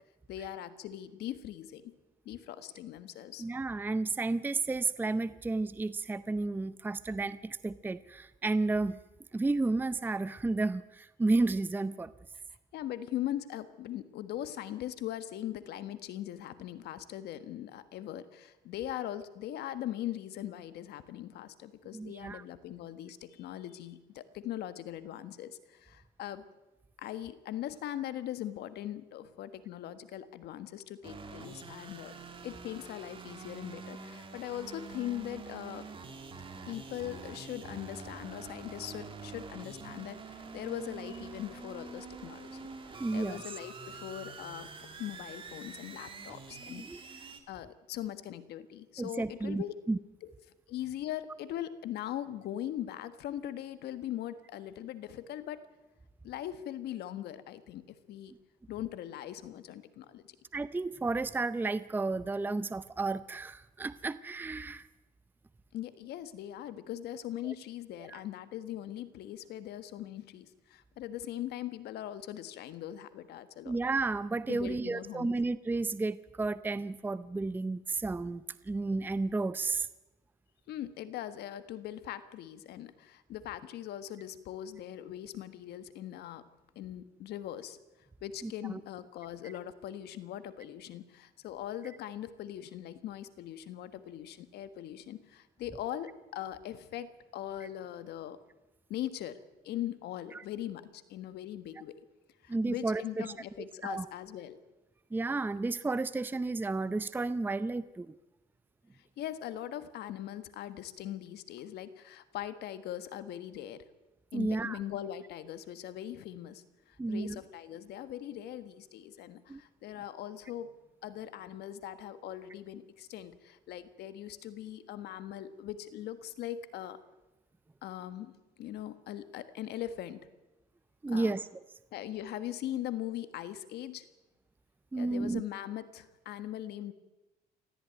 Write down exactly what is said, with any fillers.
They are actually defreezing, defrosting themselves. Yeah, and scientists says climate change it's happening faster than expected, and uh, we humans are the main reason for this. Yeah, but humans, uh, but those scientists who are saying the climate change is happening faster than uh, ever, they are also they are the main reason why it is happening faster because they are Yeah, developing all these technology, the technological advances. Uh, I understand that it is important for technological advances to take place and uh, it makes our life easier and better. But I also think that uh, people should understand or scientists should, should understand that there was a life even before all this technology. There was a yes. life before uh, mobile phones and laptops and uh, so much connectivity. So it will Exactly. be easier. It will now going back from today, it will be more a little bit difficult, but life will be longer, I think, if we don't rely so much on technology. I think forests are like uh, the lungs of earth. Ye- yes, they are because there are so many trees there, and that is the only place where there are so many trees. But at the same time, people are also destroying those habitats a lot Yeah, but to every build year more so homes. many trees get cut and for buildings um, mm, and roads. Mm, it does uh, to build factories, and the factories also dispose their waste materials in uh, in rivers, which Yeah. can uh, cause a lot of pollution, water pollution. So all the kind of pollution like noise pollution, water pollution, air pollution, they all uh, affect all uh, the nature in all very much in a very big way, which in turn Deforestation affects is uh, us as well. yeah, deforestation is uh, destroying wildlife too. Yes, a lot of animals are distinct these days. Like white tigers are very rare. In Be- Yeah, Bengal white tigers, which are very famous race yeah. of tigers, they are very rare these days. And there are also other animals that have already been extinct. Like there used to be a mammal which looks like a, um, you know, a, a- an elephant. Uh, Yes, yes. have you have you seen the movie Ice Age? Yeah, there was a Mm, mammoth animal named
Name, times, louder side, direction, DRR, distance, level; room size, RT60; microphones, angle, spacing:
voice 1, 0.3-1.9 2.2-3.4 12.7-26.4 27.0-32.1 32.4-35.9 36.7-42.7 43.1-46.8 47.1-49.8 50.2-50.3 50.7-55.6 56.2-58.3 58.7-60.4 65.7-73.7 74.5-75.4 80.7-86.4 86.7-87.8 88.2-98.4 98.9-99.4 99.6-102.0 102.4-104.6 108.9-113.9 114.3-120.7 121.0-127.0 127.8-128.3 128.6-130.3 131.1-131.3 131.9-134.1 135.0-136.9, left 12 dB, 75° left, 12 dB, 1.5 m, -40 dB
voice 2, 3.4-9.0 9.3-12.1 21.9-22.4 43.0-43.4 46.7-47.0 49.0-50.0 60.5-64.8 68.1-68.2 73.7-79.9 88.4-88.8 102.5-103.3 103.8-104.1 105.1-108.1 114.3-114.8 117.0-117.4 119.5-119.6 131.0-131.4 134.9-135.4, right 3 dB, 10° right, 15 dB, 0.6 m, -32 dB
sound 1, 31.0-47.4, right 4 dB, 30° right, 2.8 m, -46 dB
20.0 x 14.0 x 9.3 m, 1.0 s
cardioid pair, 110°, 17 cm